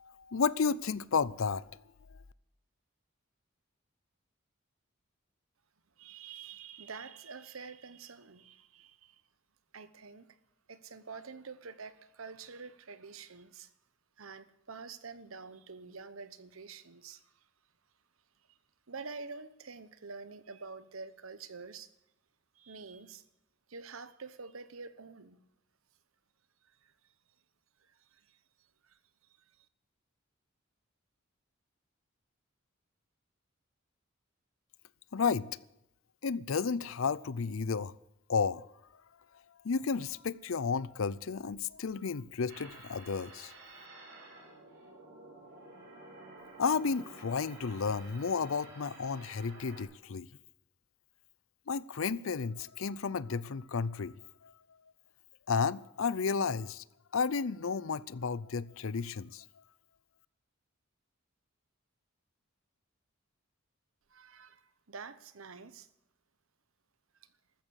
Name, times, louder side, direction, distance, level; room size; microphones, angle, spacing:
voice 1, 0.0-1.6 35.1-35.5 36.2-37.9 38.3-38.6 39.6-43.5 46.6-50.3 51.7-54.1 54.4-54.5 55.5-56.8 57.1-59.4, left 5 dB, 70° left, 0.6 m, -32 dB
voice 2, 6.0-9.2 9.7-10.4 10.7-13.7 14.2-17.3 18.5-18.6 18.9-21.9 22.5-23.2 23.7-25.4 26.8-26.9 27.8-28.4 28.8-29.0 29.4-29.7 64.1-65.9, right 4 dB, 75° right, 1.1 m, -47 dB
sound 1, 42.5-49.8, right 2 dB, 55° right, 6.9 m, -52 dB
14.0 x 13.5 x 6.5 m
head